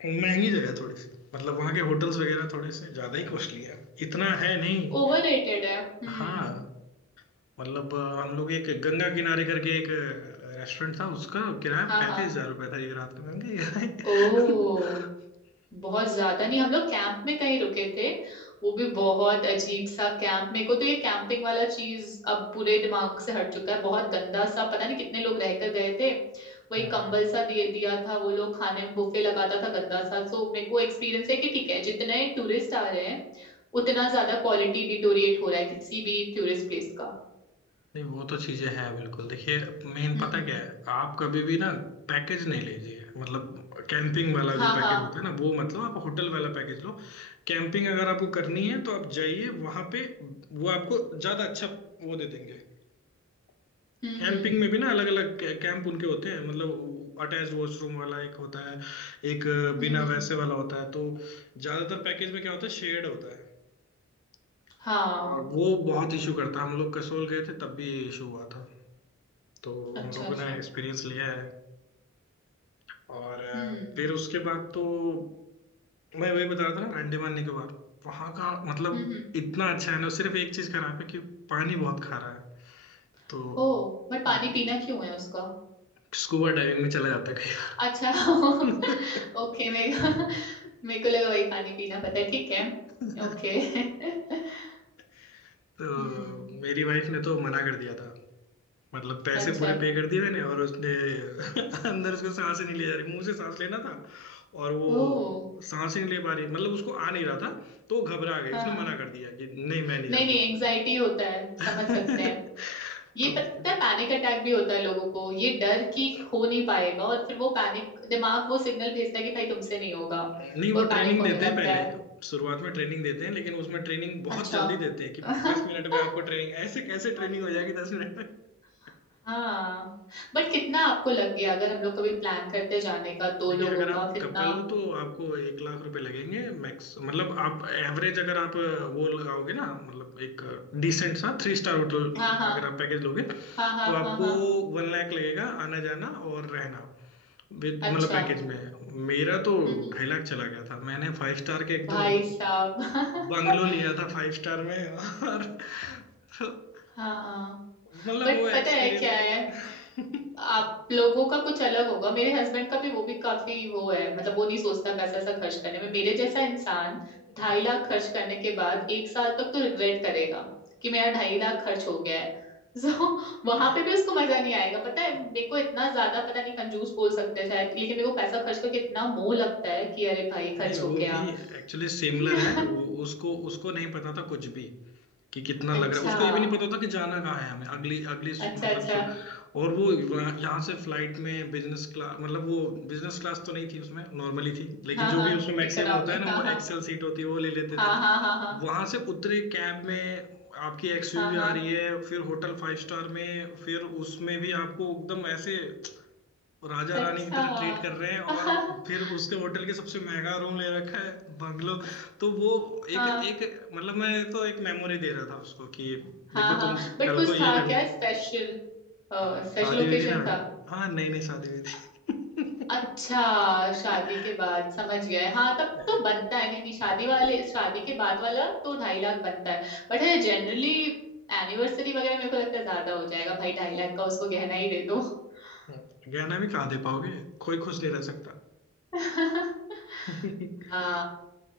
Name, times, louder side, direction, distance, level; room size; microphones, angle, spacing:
voice 1, 0.0-4.9 6.1-6.7 7.6-15.1 26.8-27.0 37.9-52.6 54.2-63.4 65.2-68.7 69.6-71.5 73.1-75.3 76.1-77.7 78.0-79.0 79.3-81.2 81.5-83.0 83.3-83.6 84.3-84.4 86.1-87.8 88.6-89.0 89.7-89.8 90.6-90.7 92.6-92.7 93.0-93.4 95.2-95.5 95.8-98.1 98.9-105.3 105.6-110.4 111.6-112.3 112.6-113.4 116.1-116.2 120.4-121.9 122.2-128.3 133.5-146.9 147.5-152.2 153.3-156.0 156.3-156.8 157.9-159.1 159.5-160.3 167.1-167.5 173.6-173.7 180.6-184.7 185.3-197.9 198.5-205.7 206.6-217.9 219.2-220.4 220.7-222.9 223.9-224.3 225.7-226.0 235.7-238.3 240.1-241.0, left 4 dB, 80° left, 0.3 m, -30 dB
voice 2, 4.9-6.5 11.9-12.3 14.0-15.0 15.7-37.1 40.1-40.4 44.5-45.0 54.0-54.5 59.8-60.1 64.8-65.4 70.1-70.5 73.5-74.0 78.9-79.2 83.6-85.5 87.6-92.7 93.1-94.8 96.0-96.5 99.3-99.7 104.9-105.4 108.5-108.9 110.1-111.8 112.2-112.3 113.1-113.3 113.6-121.8 124.5-124.7 125.2-125.6 125.9-126.1 127.2-127.3 128.8-128.9 129.3-134.6 142.1-142.6 143.6-144.4 147.8-148.3 149.7-149.8 151.8-153.8 157.0-157.6 157.9-159.5 160.4-160.6 160.9-170.5 170.8-172.3 172.7-181.2 182.1-182.6 186.0-186.5 188.4-189.0 194.9-195.4 195.8-196.6 197.8-198.6 201.2-201.5 206.9-207.0 207.3-207.8 208.3-208.6 208.9-209.1 212.9-213.2 216.3-218.6 219.1-220.4 222.7-230.9 231.3-235.6 238.9-240.2 240.7-241.0, equal, 20° left, 0.6 m, -28 dB
3.7 x 2.6 x 2.3 m
head